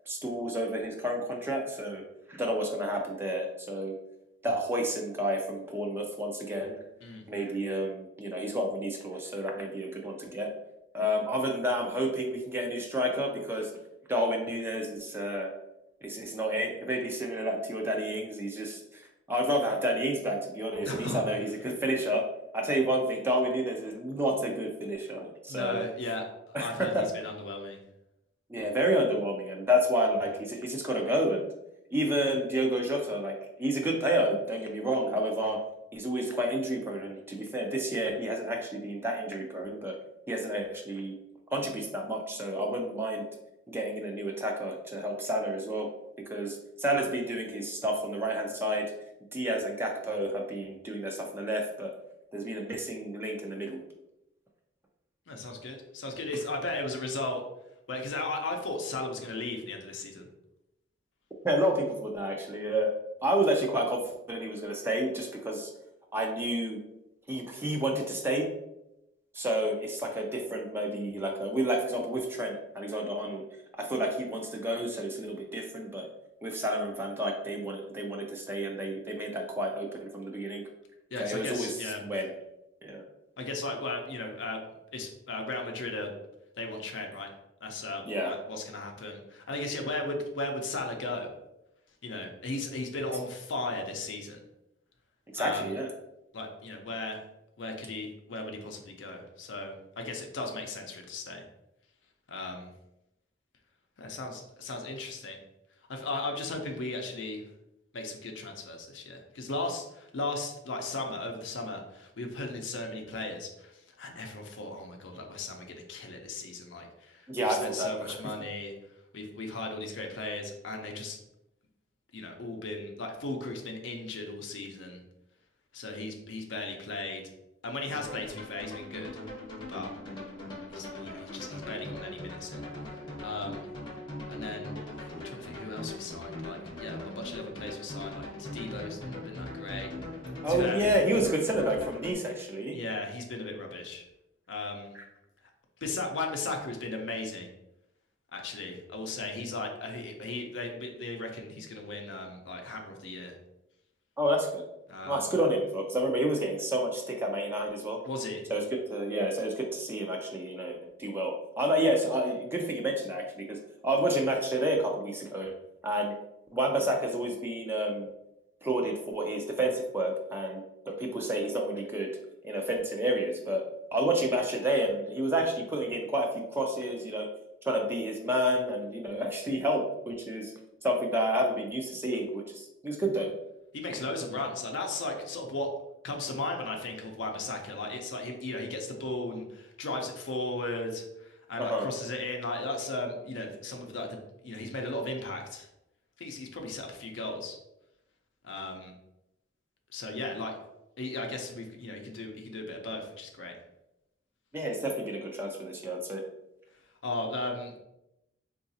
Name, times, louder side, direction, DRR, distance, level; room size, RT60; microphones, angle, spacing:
voice 1, 0.1-2.0 2.3-4.0 4.4-6.8 7.3-10.5 10.9-13.7 14.1-15.5 16.0-19.0 19.3-22.2 22.5-25.9 26.5-27.0 28.5-31.5 31.9-33.3 33.6-35.6 35.9-40.0 40.3-41.2 41.5-43.2 43.7-45.9 46.3-48.9 49.3-51.9 52.3-53.8 61.4-62.9 63.2-65.7 66.1-66.8 67.3-68.5 69.3-73.4 73.8-76.1 76.4-80.6 81.2-82.3 82.8-83.0 88.0-88.3 95.3-95.9 117.3-118.2 140.4-142.8 144.9-145.0 154.2-154.6 155.0-158.0 158.5-158.6 158.9-165.5 165.8-166.1 166.5-168.1 168.6-172.1 172.4-173.6 173.9-177.3 177.7-180.5 180.8-183.3 191.6-191.9 204.5-206.2, right 1 dB, 10° right, 1 dB, 0.4 m, -30 dB
voice 2, 20.8-21.2 25.5-27.8 55.3-57.4 57.9-60.3 81.1-82.0 83.4-84.6 84.9-86.1 86.6-87.3 87.6-91.3 92.0-94.4 95.4-95.7 96.3-97.2 97.6-101.4 102.3-102.7 104.0-105.4 105.9-107.4 107.9-118.7 119.1-121.2 122.1-125.0 125.7-127.2 127.6-129.1 129.7-129.9 130.7-133.7 134.3-134.7 135.0-139.9 140.5-140.8 142.7-144.0 144.5-145.0 145.8-147.5 148.3-153.3 154.9-155.3 158.0-158.4 183.7-185.7 186.0-194.2 194.4-195.7 196.2-197.6 198.4-198.9 199.9-200.5 201.0-203.6 207.0-207.8, left 2 dB, 75° left, 3 dB, 0.6 m, -36 dB
sound 1, 127.9-142.1, left 2 dB, 25° left, 0.7 m, -41 dB
3.8 x 2.4 x 2.7 m, 0.87 s
head